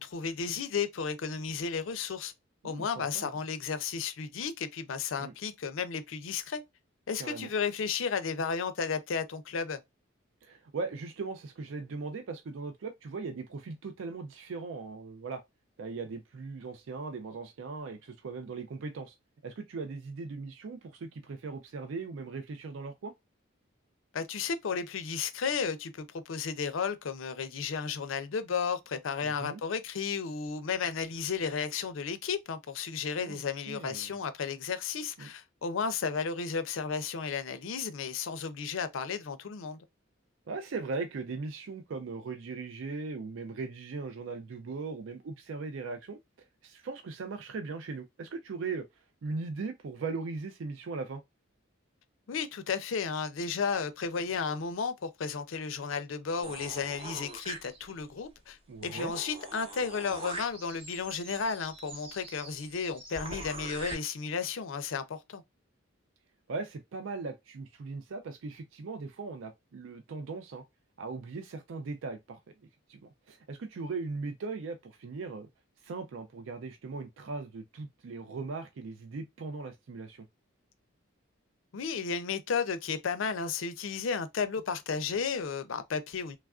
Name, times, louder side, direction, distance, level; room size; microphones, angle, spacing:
voice 1, 0.0-2.3 2.6-6.6 7.1-9.8 24.1-39.8 52.3-65.4 81.7-86.4, left 5 dB, 75° left, 0.5 m, -33 dB
voice 2, 2.6-3.4 5.2-5.3 7.2-7.5 10.4-15.4 15.8-19.2 19.4-23.1 29.2-29.6 33.2-34.1 35.2-35.3 40.5-51.2 58.7-59.1 66.5-70.6 71.0-72.4 72.9-75.5 75.8-80.3, right 4 dB, 70° right, 0.4 m, -39 dB
sound 1, 56.4-58.1 58.5-58.6 58.8-63.9, right 2 dB, 30° right, 0.7 m, -43 dB
3.2 x 2.3 x 2.3 m
head